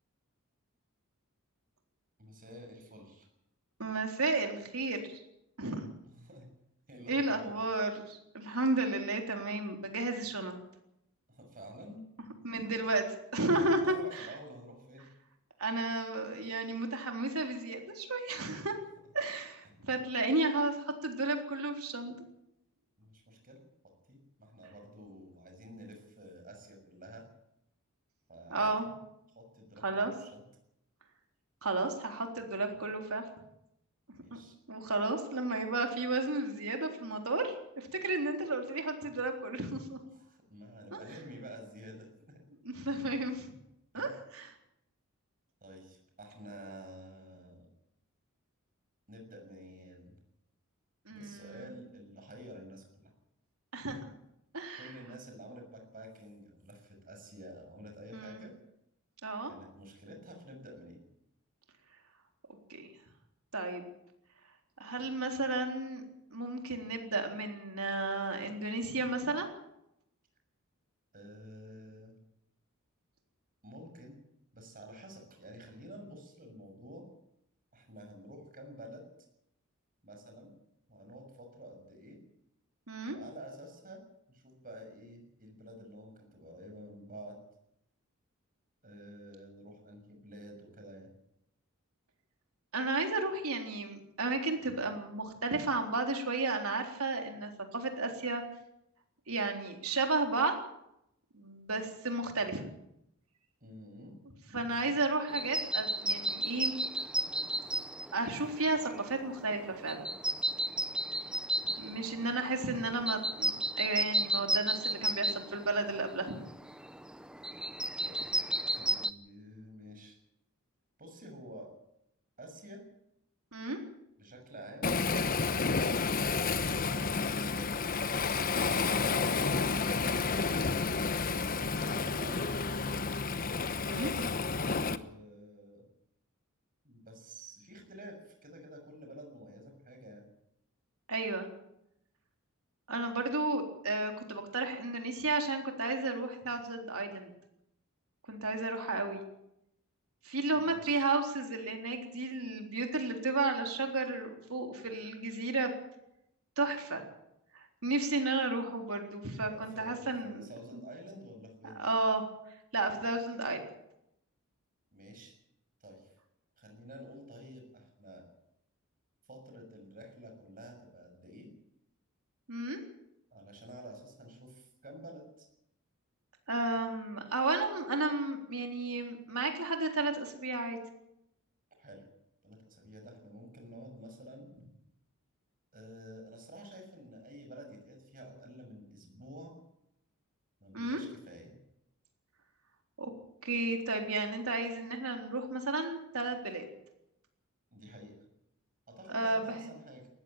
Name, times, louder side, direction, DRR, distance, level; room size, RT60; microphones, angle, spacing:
voice 1, 2.2-3.3 6.0-6.5 6.9-7.6 11.3-12.0 13.8-15.1 19.6-19.7 23.0-23.6 23.8-27.2 28.3-28.7 29.3-30.4 34.1-34.5 40.1-42.4 43.9-44.1 45.6-47.7 49.1-50.2 51.1-53.1 54.8-58.5 59.5-61.0 71.1-72.1 73.6-74.2 74.5-77.1 77.7-79.0 80.0-80.5 80.9-82.2 83.1-84.0 84.3-87.4 88.8-91.1 103.6-104.1 104.5-105.0 111.6-112.2 118.0-118.4 118.7-120.2 121.0-121.7 122.4-122.8 124.2-125.0 125.9-128.3 129.6-133.0 134.6-135.8 136.8-140.2 150.5-151.1 159.4-161.8 164.9-165.3 165.8-166.1 166.6-168.3 169.3-171.5 173.3-175.5 181.8-182.0 182.4-184.5 185.7-189.5 190.6-191.5 197.7-198.1 198.9-200.1, equal, 40° right, 4 dB, 6.6 m, -50 dB
voice 2, 3.8-5.2 5.6-5.9 7.1-10.5 12.4-13.0 13.3-14.3 15.6-18.7 19.1-22.1 28.5-28.8 29.8-30.1 31.6-33.2 34.1-34.4 34.7-40.0 40.9-41.0 42.6-43.5 43.9-44.5 51.1-51.6 53.7-54.1 54.5-54.9 58.1-58.4 59.2-59.5 62.7-62.9 63.5-63.9 64.8-66.0 66.3-69.5 82.9-83.2 92.7-98.4 99.3-100.5 101.3-102.7 104.5-106.7 108.1-110.1 111.8-116.3 123.5-123.8 133.9-134.1 141.1-141.5 142.9-147.3 148.3-149.2 150.2-155.7 156.6-157.0 157.5-160.5 161.6-162.2 162.7-163.6 172.5-172.8 176.5-180.8 190.7-191.0 193.0-193.1 193.4-196.7 199.1-199.7, right 2 dB, 80° right, 4 dB, 3.9 m, -33 dB
sound 1, 105.3-119.1, right 1 dB, 5° right, 0.7 m, -34 dB
Waves surf, 124.8-135.0, left 4 dB, 40° left, 1.0 m, -31 dB
19.0 x 15.0 x 9.3 m, 0.79 s
head